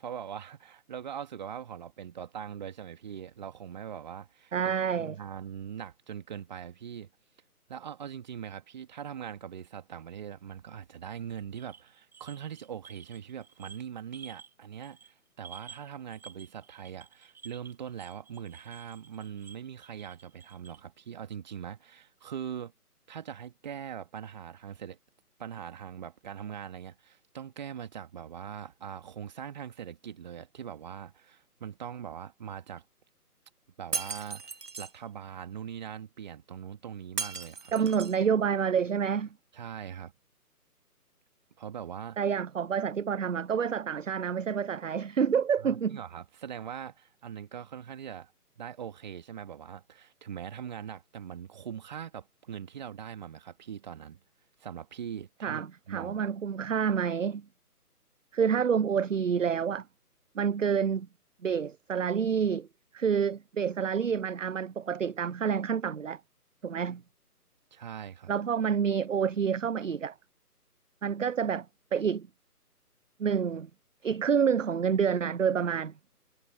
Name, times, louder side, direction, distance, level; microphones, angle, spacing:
voice 1, 0.0-7.1 7.7-22.7 23.1-25.0 25.4-32.9 33.8-37.7 39.5-40.1 41.6-42.2 45.6-48.3 48.6-54.2 54.6-56.2 67.7-68.3, right 8 dB, 30° right, 2.4 m, -42 dB
voice 2, 4.5-5.2 37.7-39.3 42.2-46.0 55.4-57.4 58.3-59.8 60.4-61.1 61.4-62.7 62.9-66.2 66.6-67.0 68.3-70.1 71.0-71.7 71.9-72.3 73.2-73.7 74.0-75.9, right 7 dB, 55° right, 0.6 m, -28 dB
sound 1, 11.5-14.5 14.8-15.1 15.4-20.8, right 6 dB, 5° right, 6.0 m, -52 dB
Shatter, 33.9-34.9 37.2-38.2, right 5 dB, 80° right, 1.3 m, -36 dB
figure-of-eight pair, 150°, 47 cm